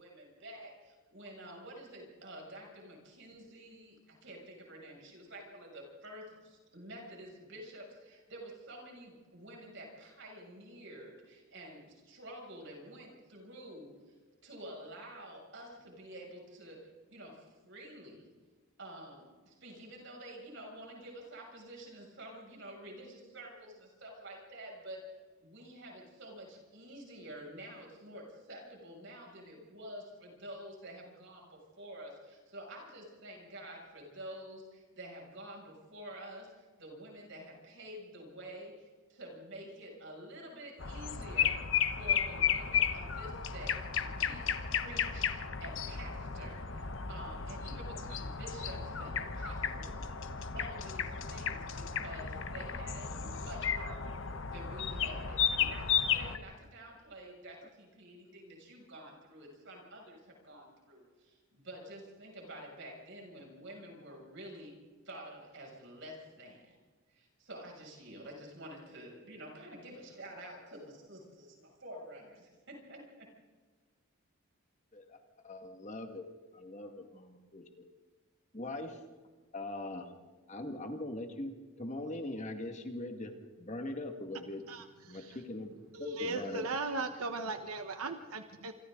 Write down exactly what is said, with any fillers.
women back when, uh, what is it, uh, Doctor McKenzie, I can't think of her name, she was like one of the first Methodist bishops. There were so many women that pioneered and struggled and went through to allow us to be able to, you know, freely um, speak, even though they, you know, want to give us opposition in some, you know, religious circles and stuff like that, but we have it so much easier now. It's more acceptable now than it was for those that have gone before us. So I just thank God for those that have gone before us, the women that have paved the way to make it a little bit easier for the women of this day to preach and pastor, um, and even become bishops and apostles, all these things, because they had much more than we had. Not to say, not to downplay, Doctor T P, anything that you've gone through and some others have gone through, but just think about it back then when women were really thought of as less than. So I just yield. I just wanted to, you know, kind of give a shout out to the sisters, my forerunners. I love it. I love it, Mama Christian. Wife, uh, I'm, I'm going to let you come on in here. I guess you ready to burn it up a little bit. My chicken. Listen, I'm not coming like that, but I'm, I'm, I'm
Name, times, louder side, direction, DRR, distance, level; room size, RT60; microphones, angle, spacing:
voice 1, 0.0-14.1 14.4-18.3 18.8-25.0 25.4-41.6 42.0-54.1 54.5-64.8 65.0-66.8 67.1-73.3, right 1 dB, 55° right, 0 dB, 7.1 m, -49 dB
sound 1, 40.8-56.4, left 7 dB, 60° left, 1.1 m, -34 dB
voice 2, 75.4-76.3 76.5-77.6 78.5-79.0 79.5-80.1 80.5-81.5 81.8-83.3 83.6-85.7 86.0-86.7, left 1 dB, 30° left, 4 dB, 2.0 m, -41 dB
voice 3, 85.9-88.7, right 3 dB, 80° right, 6 dB, 1.4 m, -37 dB
27.0 x 25.0 x 3.9 m, 1.4 s
head